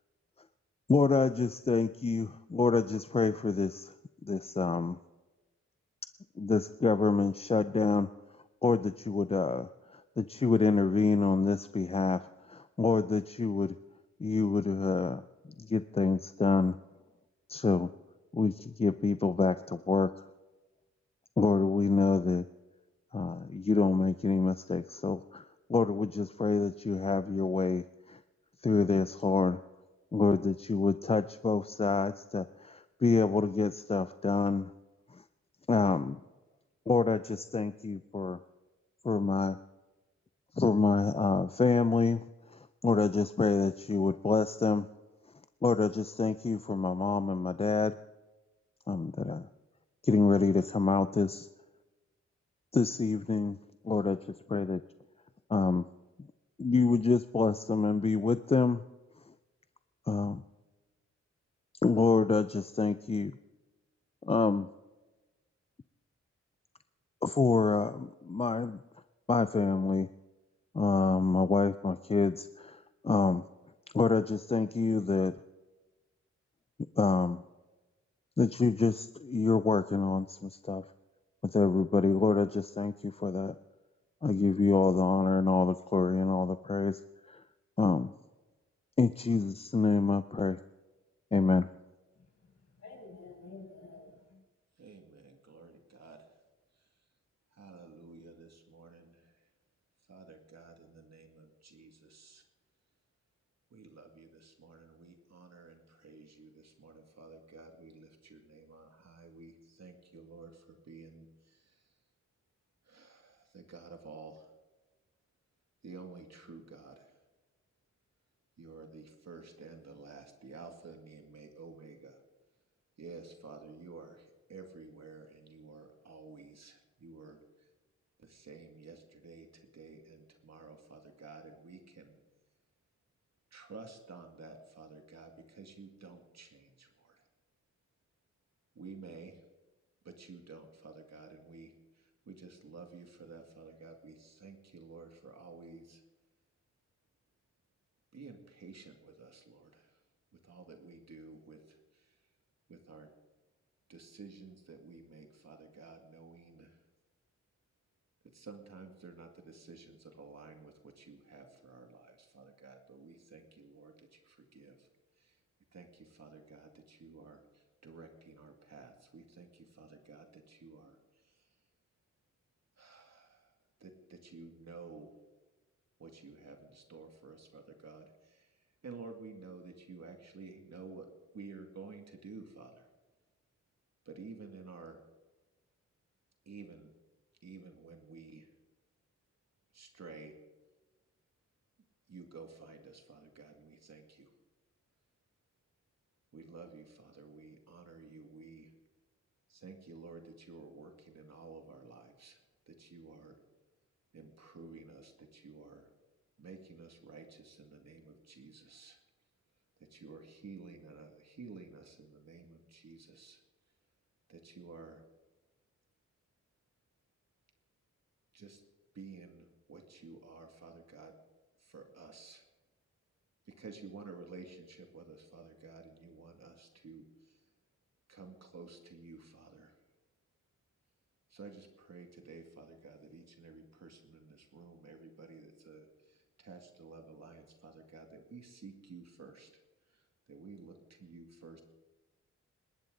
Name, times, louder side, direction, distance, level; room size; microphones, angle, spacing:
voice 1, 0.9-3.9 4.2-5.0 6.4-8.1 8.6-13.7 14.2-15.2 15.7-16.8 17.5-17.9 18.3-20.2 21.4-22.4 23.1-28.2 28.6-29.6 30.1-34.7 35.1-35.2 35.7-36.2 36.9-38.4 39.0-39.6 40.6-42.2 42.5-44.9 45.6-47.9 48.9-49.5 50.0-51.5 52.7-53.6 53.8-54.2 54.5-54.8 55.5-55.8 56.6-58.8 60.1-60.4 61.8-63.3 64.2-64.7 67.2-68.8 69.3-70.1 70.7-73.4 73.9-75.3 77.0-77.4 78.4-80.8 81.4-83.5 84.2-87.0 87.3-87.4 87.8-88.1 89.0-90.6 91.3-91.7, left 4 dB, 20° left, 0.4 m, -27 dB
voice 2, 92.2-94.2, left 3 dB, 60° left, 6.4 m, -50 dB
voice 3, 94.8-96.4 96.7-97.0 97.5-99.5 100.1-102.4 103.7-111.9 112.8-114.5 115.8-117.2 118.6-122.2 123.0-127.7 128.2-132.2 133.5-137.3 138.7-139.4 140.0-146.0 148.1-150.0 150.3-152.2 152.7-153.1 153.9-156.8 158.2-164.9 165.2-165.4 165.7-171.5 172.8-175.1 176.0-181.1 181.3-182.9 184.1-185.0 186.5-186.9 187.4-188.5 189.7-190.3 192.1-194.3 196.3-198.7 199.5-203.4 204.1-205.9 206.4-209.0 209.9-213.4 214.3-215.0 218.3-218.6 218.9-221.1 221.6-222.4 223.5-227.4 228.1-229.8 231.3-239.5 239.9-241.6, right 4 dB, 65° right, 2.2 m, -52 dB
26.0 x 13.0 x 3.9 m
cardioid pair, 75°, 29 cm